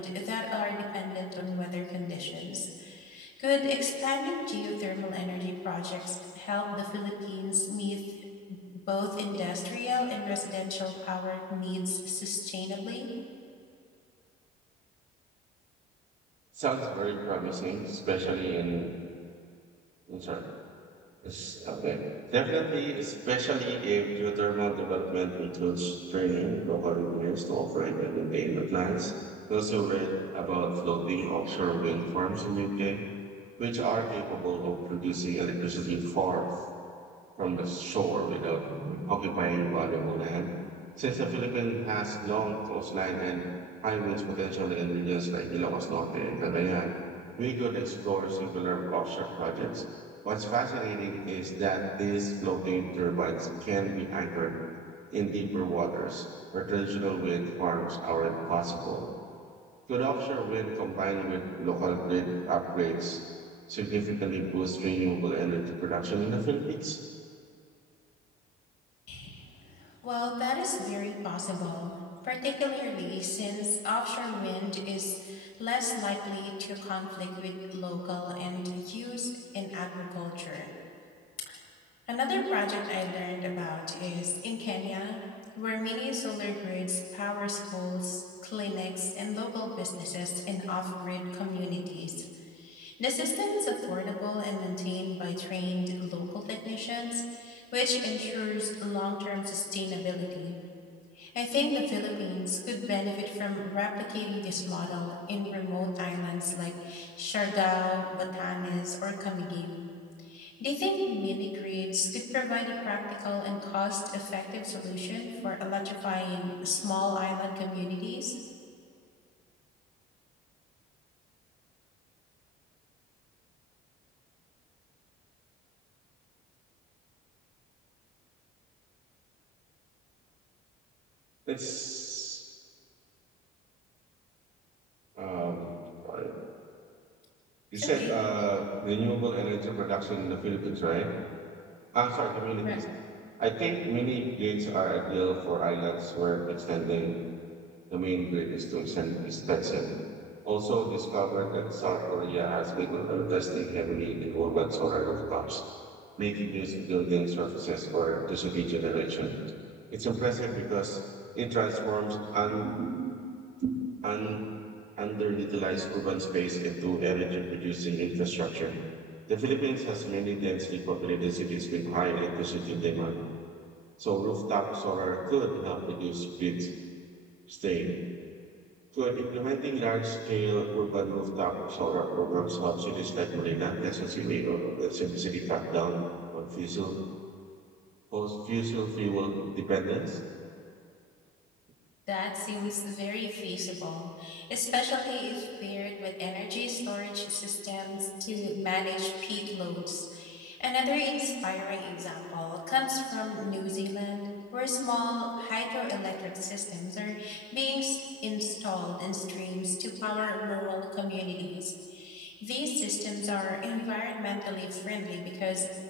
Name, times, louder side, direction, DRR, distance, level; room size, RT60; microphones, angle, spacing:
voice 1, 0.0-8.0 8.9-13.1 69.1-72.0 72.2-80.7 81.5-81.6 82.1-85.2 85.6-92.2 92.5-100.6 101.1-109.9 110.2-118.4 137.7-138.1 142.5-142.8 192.1-208.0 208.2-215.7, left 4 dB, 65° left, -1 dB, 7.9 m, -33 dB
voice 2, 16.6-18.9 20.1-20.5 21.2-22.0 22.3-29.1 29.5-33.0 33.6-36.5 37.4-40.5 40.9-43.5 43.8-46.9 47.3-49.8 50.2-54.5 55.1-56.3 56.5-59.1 59.9-63.2 63.7-67.0 131.5-132.5 135.1-136.4 137.7-141.1 141.9-142.8 143.4-147.2 147.9-150.0 150.4-155.6 156.2-159.4 159.9-161.0 161.3-163.1 163.6-164.5 165.0-168.8 169.3-173.2 174.0-176.7 177.5-178.1 178.9-186.1 186.3-187.0 188.1-190.2, right 4 dB, 50° right, -3 dB, 4.6 m, -30 dB
28.0 x 26.5 x 7.7 m, 2.4 s
cardioid pair, 110°, 17 cm